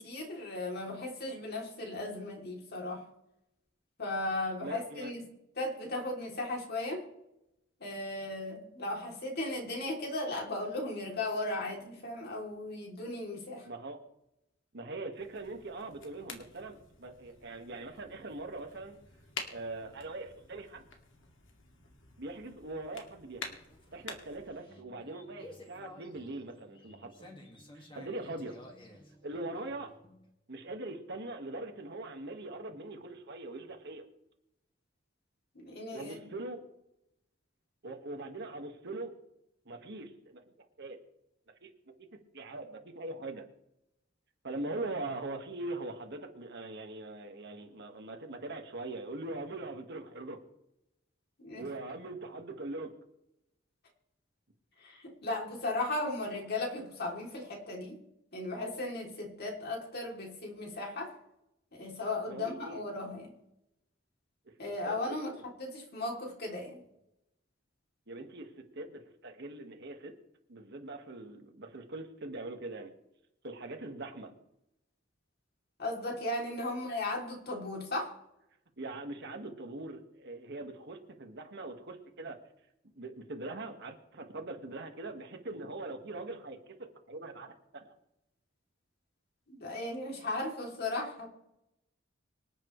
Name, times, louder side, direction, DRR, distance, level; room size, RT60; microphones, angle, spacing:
voice 1, 0.0-3.0 4.0-5.2 5.6-7.0 7.8-13.7 35.5-36.3 51.4-51.7 54.8-58.0 58.3-61.1 61.7-63.3 64.6-66.8 75.8-78.1 89.5-91.3, left 2 dB, 55° left, 0 dB, 3.2 m, -36 dB
voice 2, 4.6-5.1 13.7-14.0 14.7-19.0 19.5-20.9 22.2-23.6 23.9-27.1 27.7-28.6 29.2-29.9 30.5-34.0 35.9-36.6 37.8-39.1 39.7-40.4 40.8-41.0 41.6-41.9 42.3-43.5 44.4-50.4 51.6-52.9 62.3-62.8 64.9-65.1 68.1-70.1 70.5-72.9 73.4-74.3 78.8-82.4 83.0-86.8 87.1-87.9, right 2 dB, 60° right, 4 dB, 1.8 m, -42 dB
sound 1, 15.2-24.5, left 4 dB, 70° left, 2.2 m, -48 dB
sound 2, 23.5-30.3, left 1 dB, 25° left, 2.1 m, -54 dB
25.5 x 8.9 x 3.3 m, 0.85 s
head